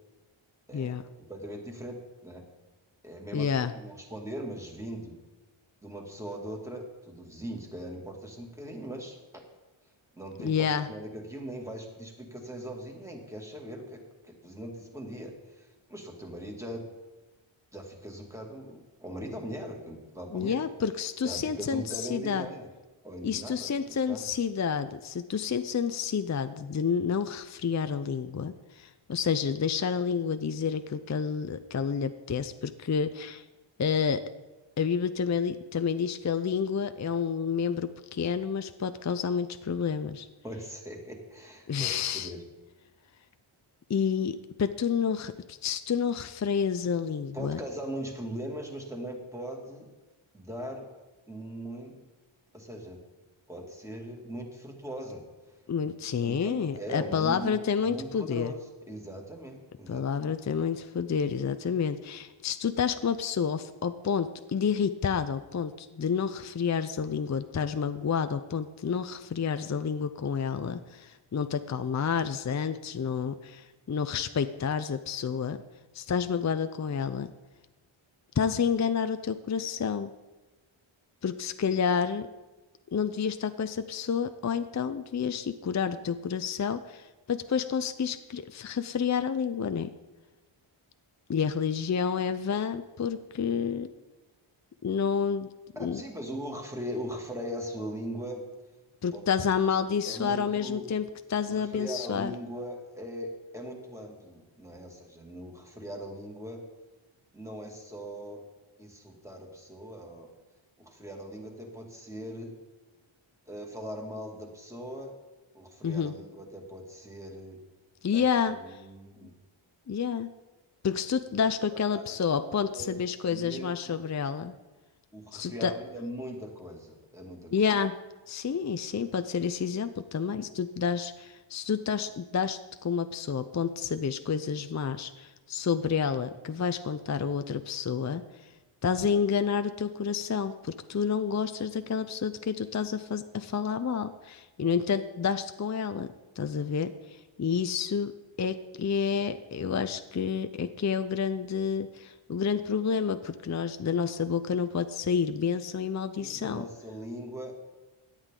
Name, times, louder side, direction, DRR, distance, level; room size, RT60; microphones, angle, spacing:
voice 1, 0.7-2.0 2.2-2.4 3.0-5.2 5.8-9.4 10.1-14.0 14.3-16.8 17.7-20.6 21.2-22.7 23.0-24.2 40.4-42.4 47.3-49.9 50.3-50.8 51.3-51.9 52.5-53.0 53.5-55.2 56.2-58.6 58.9-60.3 95.8-98.5 99.1-99.2 100.0-100.9 101.5-106.6 107.3-108.4 108.8-110.3 110.8-112.6 113.5-115.2 115.5-117.6 118.1-119.3 121.9-122.1 122.6-123.0 123.2-124.0 125.1-127.5 149.6-149.8 156.1-157.5, equal, 5° right, 1 dB, 2.3 m, -40 dB
voice 2, 3.3-3.7 10.4-10.9 20.3-22.5 23.2-33.4 33.8-34.2 34.8-40.3 41.7-42.3 43.9-47.6 55.7-58.5 59.9-75.6 75.9-77.3 78.4-80.1 81.2-82.3 82.9-89.9 91.3-93.9 94.8-95.5 95.8-96.0 99.0-102.3 115.8-116.1 118.0-118.8 119.9-120.3 120.8-124.5 125.3-125.7 127.5-127.9 128.3-138.5 138.8-148.1 148.4-156.6, left 6 dB, 35° left, 10 dB, 0.5 m, -29 dB
17.0 x 10.5 x 3.8 m, 1.1 s
wide cardioid pair, 115°, 50 cm